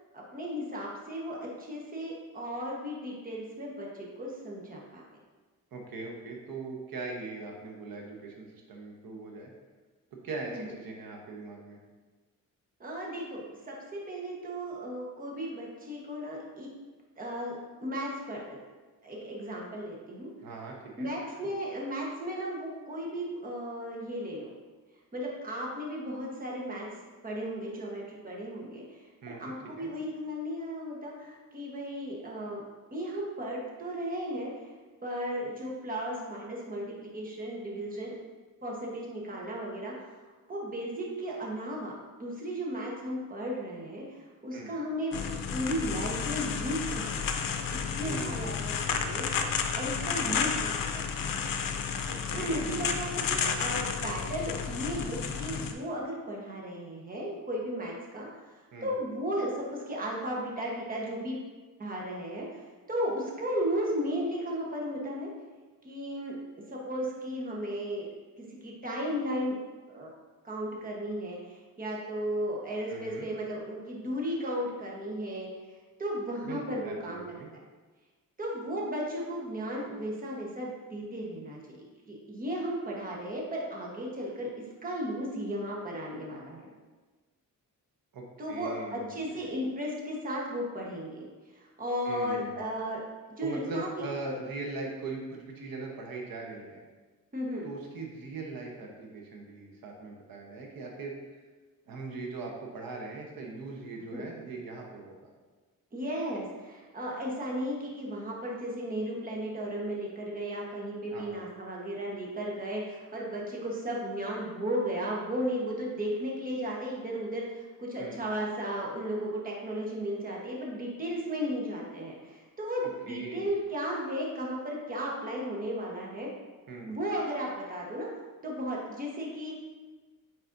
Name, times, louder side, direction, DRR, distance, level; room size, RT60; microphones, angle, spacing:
voice 1, 0.1-5.0 10.5-10.7 12.8-16.7 17.2-18.6 19.0-20.3 21.0-24.5 25.1-26.9 27.2-29.0 29.3-32.6 32.9-34.7 35.0-38.1 38.6-40.1 40.5-45.2 45.5-49.3 49.7-51.4 52.3-61.4 61.8-62.6 62.9-65.3 65.8-66.4 66.7-68.1 68.4-69.6 69.9-70.1 70.4-75.5 76.0-77.3 78.4-81.8 82.1-86.7 88.4-91.3 91.5-93.0 93.3-93.9 97.3-97.6 104.1-104.3 105.9-126.3 126.9-128.1 128.4-129.5, equal, 25° right, -3 dB, 1.1 m, -35 dB
voice 2, 5.7-9.5 10.1-11.8 20.4-21.1 29.2-29.9 44.5-44.7 48.0-48.7 52.1-52.8 58.7-58.9 72.9-73.3 76.4-77.5 88.1-89.5 92.0-92.6 93.4-96.8 97.6-101.1 101.9-105.3 111.1-111.3 118.0-118.2 123.1-123.5 126.7-126.9, right 3 dB, 80° right, 0 dB, 1.1 m, -40 dB
sound 1, 45.1-55.7, left 6 dB, 75° left, 0.6 m, -32 dB
8.8 x 4.1 x 2.6 m, 1.3 s
wide cardioid pair, 145°, 34 cm